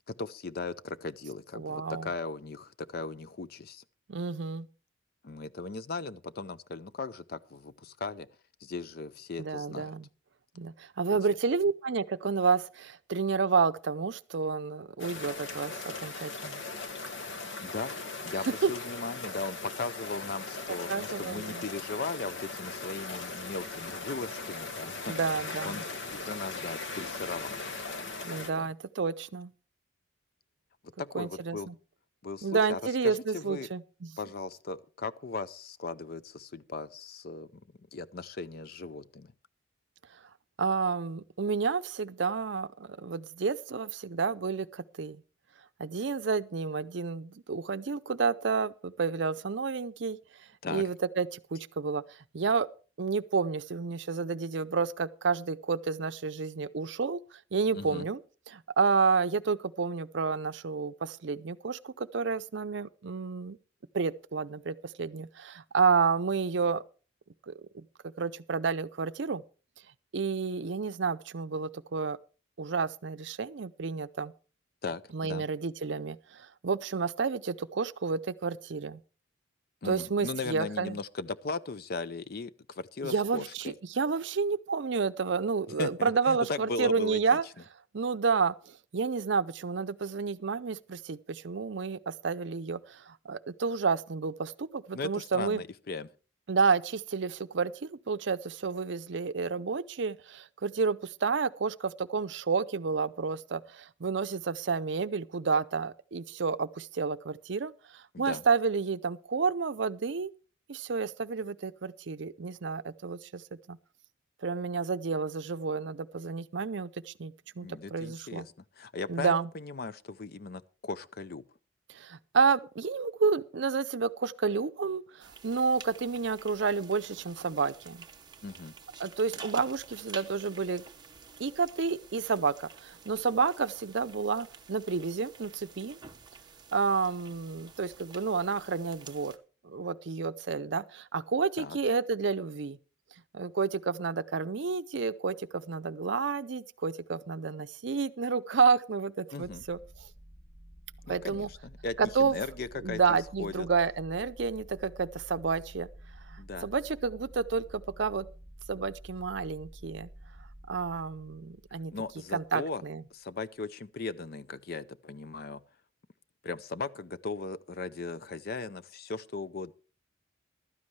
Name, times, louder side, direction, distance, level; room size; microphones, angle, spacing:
voice 1, 0.1-3.8 5.2-8.3 8.6-9.9 11.1-11.2 17.6-17.9 18.2-25.1 25.6-27.6 28.6-28.7 31.0-31.7 32.2-33.7 34.2-37.6 37.9-39.3 50.6-50.8 57.7-58.1 74.8-75.4 79.8-83.7 85.8-87.2 94.9-96.1 108.1-108.4 117.6-118.4 118.8-121.4 128.4-128.7 141.6-141.8 149.3-149.6 151.1-153.7 156.4-156.7 161.9-162.8 163.1-165.6 166.4-169.7, left 3 dB, 50° left, 0.5 m, -38 dB
voice 2, 1.5-2.1 4.1-4.7 9.4-10.1 10.6-16.6 18.6-18.7 20.9-21.6 25.1-25.8 28.2-29.5 31.1-31.7 32.4-34.1 40.6-45.2 45.8-50.2 50.7-52.7 53.0-57.2 57.5-58.2 58.5-63.6 63.9-66.8 67.5-67.8 68.2-69.4 70.1-72.2 72.6-74.3 75.1-79.0 79.8-81.0 83.0-87.5 87.9-95.6 96.5-110.3 110.7-113.4 113.7-113.8 114.4-118.5 119.1-119.5 121.9-128.0 129.0-130.8 131.4-136.0 136.7-139.3 139.6-142.8 143.3-150.1 151.1-151.5 152.0-152.4 152.8-155.9 156.3-158.3 158.7-160.1 160.7-161.9 162.3-163.0, right 5 dB, 65° right, 0.5 m, -30 dB
sound 1, 15.0-28.5, left 3 dB, 65° left, 1.5 m, -39 dB
sound 2, 125.2-139.4, right 6 dB, 20° right, 0.8 m, -50 dB
sound 3, 149.4-162.7, right 1 dB, 25° left, 5.8 m, -51 dB
15.0 x 12.5 x 3.2 m
head